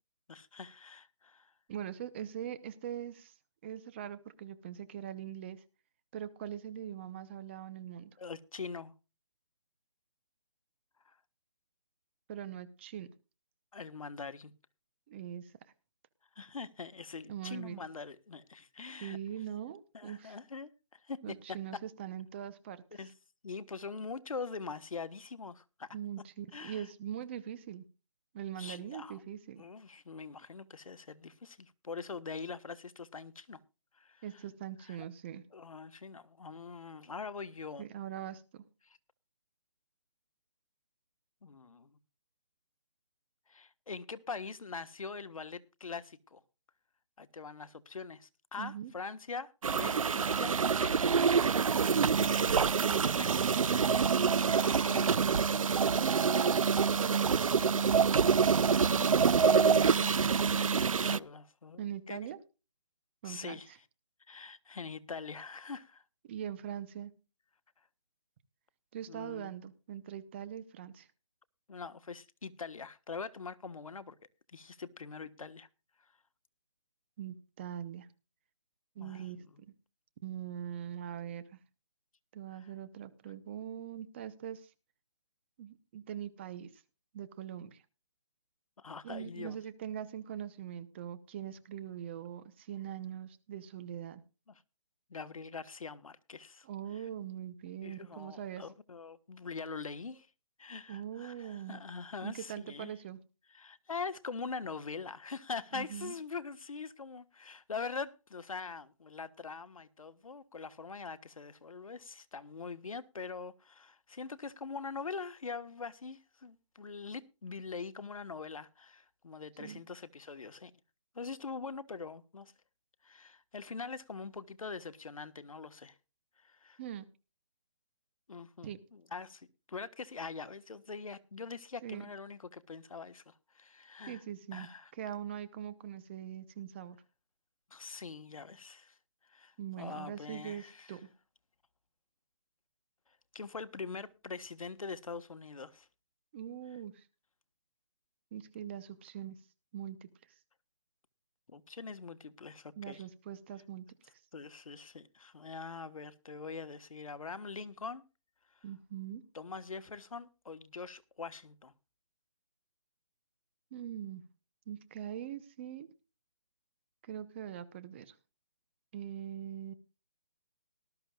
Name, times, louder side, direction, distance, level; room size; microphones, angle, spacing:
voice 1, 0.3-1.5 8.2-8.9 11.0-11.2 13.7-14.5 16.3-19.2 19.9-21.8 22.9-23.1 23.4-25.9 26.5-26.9 28.6-29.2 29.6-33.6 33.9-34.4 34.8-35.0 35.5-37.9 38.8-39.0 41.4-41.9 43.5-46.4 47.2-51.6 52.9-53.3 54.4-55.3 61.0-62.2 63.2-63.7 64.3-66.0 69.1-69.5 71.7-74.2 74.5-75.7 76.0-76.1 79.0-79.6 82.5-82.7 88.8-89.6 94.5-94.6 95.1-96.7 96.9-97.1 97.8-100.3 100.6-102.9 103.5-120.7 121.1-122.5 123.0-126.0 126.4-126.8 128.3-134.2 134.5-134.9 137.7-139.0 139.3-141.0 143.3-145.9 151.5-153.1 154.3-158.0 159.3-161.7, left 5 dB, 75° left, 1.4 m, -43 dB
voice 2, 1.7-3.3 3.6-5.6 6.1-8.1 12.3-13.1 15.1-15.5 17.3-17.8 19.0-20.4 21.2-22.8 25.9-27.8 28.3-29.6 34.2-35.4 37.8-38.6 48.6-48.9 52.7-53.7 55.7-56.7 57.0-57.8 58.9-60.1 61.8-62.4 63.2-63.8 66.3-67.1 68.9-71.1 77.2-78.1 79.0-79.7 80.2-81.6 82.3-84.7 85.6-86.7 87.1-87.8 89.0-94.2 96.6-98.6 100.9-101.8 102.2-103.2 105.7-106.1 119.6-119.8 126.8-127.1 128.6-128.8 131.8-132.1 134.1-134.7 135.0-137.0 139.6-141.1 146.3-147.0 148.3-149.4 149.7-150.0 152.8-153.8 158.6-159.2 163.7-164.2 164.7-165.9 167.1-168.1 168.9-169.7, right 10 dB, 20° right, 0.9 m, -42 dB
sound 1, 49.6-61.2, right 6 dB, 70° right, 0.6 m, -26 dB
19.0 x 13.0 x 2.4 m
hypercardioid pair, 165°, 18 cm